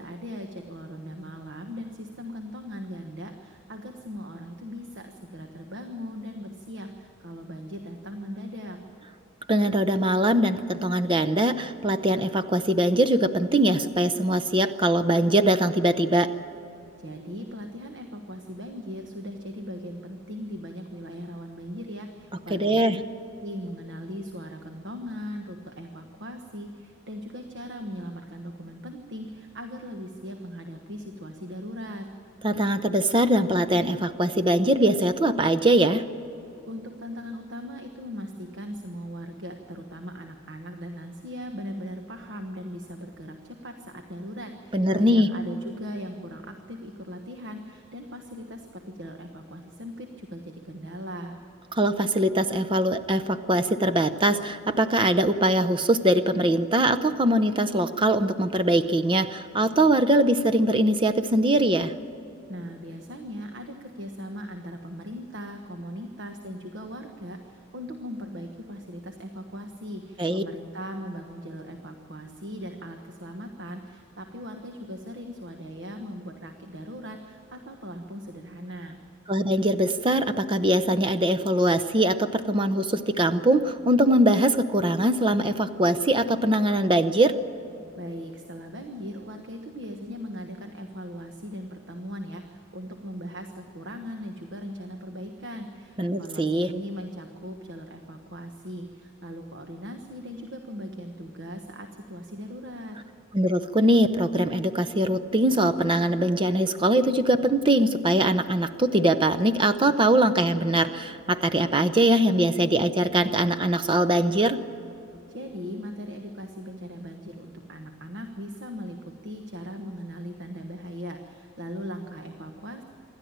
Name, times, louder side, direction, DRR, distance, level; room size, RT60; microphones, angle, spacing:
voice 1, 0.0-8.8 17.0-23.0 23.4-32.1 36.6-51.4 62.5-79.0 88.0-103.0 115.3-122.8, equal, 55° right, 4 dB, 1.3 m, -39 dB
voice 2, 9.5-16.3 22.5-23.0 32.4-36.0 44.7-45.3 51.7-61.9 70.2-70.4 79.3-87.3 96.0-96.7 103.3-114.6, right 1 dB, 25° right, 10 dB, 0.7 m, -22 dB
27.0 x 12.0 x 8.8 m, 3.0 s
head